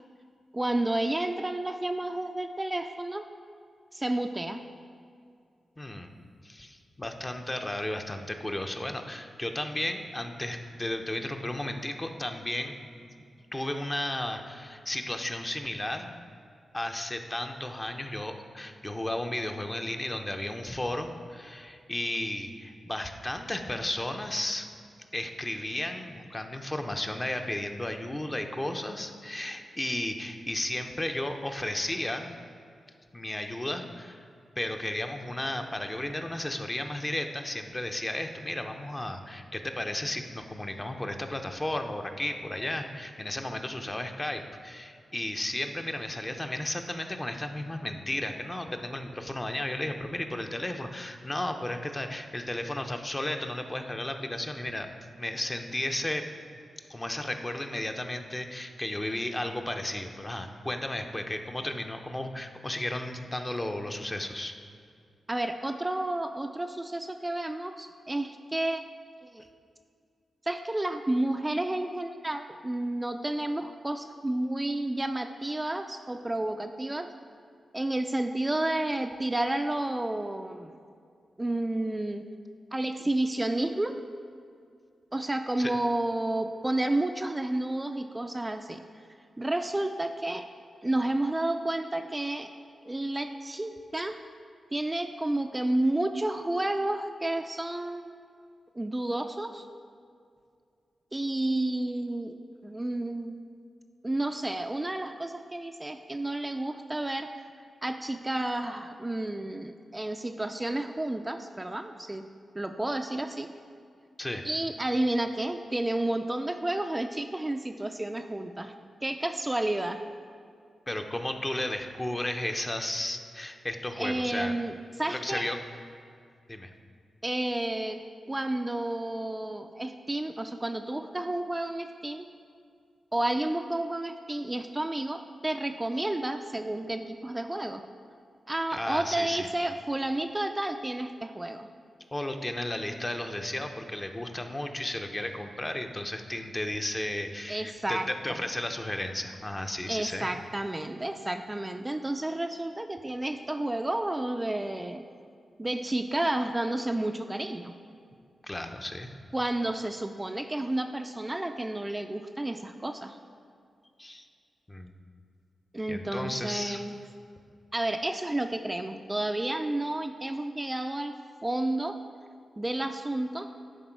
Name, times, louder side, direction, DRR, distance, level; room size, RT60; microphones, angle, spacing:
voice 1, 0.5-3.2 3.9-4.6 65.3-68.8 69.2-69.4 70.5-77.1 77.7-80.7 81.4-82.2 82.7-84.0 85.1-88.8 89.4-90.5 90.8-92.5 92.8-94.2 94.7-98.1 98.7-99.7 101.1-102.4 102.6-103.4 104.0-107.3 107.8-112.3 112.5-113.5 114.4-118.7 119.0-120.0 124.0-125.4 127.2-128.0 128.3-132.3 133.1-137.8 138.5-141.7 147.5-148.4 149.9-155.0 155.6-157.7 159.3-163.2 165.7-167.0 167.7-171.1 171.4-172.0 172.6-173.5, right 1 dB, 20° right, 6 dB, 0.4 m, -31 dB
voice 2, 5.8-6.1 6.4-12.7 13.0-13.1 13.5-16.1 16.7-24.7 25.1-32.3 33.1-34.3 34.6-54.9 55.2-56.2 56.9-64.5 85.6-85.7 114.2-114.5 120.9-124.5 125.1-125.6 126.5-126.7 138.7-139.5 142.1-150.3 158.4-159.1 164.0-164.2 164.7-164.9 165.9-166.8, left 1 dB, 25° left, 5 dB, 0.6 m, -34 dB
10.0 x 3.6 x 4.6 m, 2.3 s
cardioid pair, 45°, 0 cm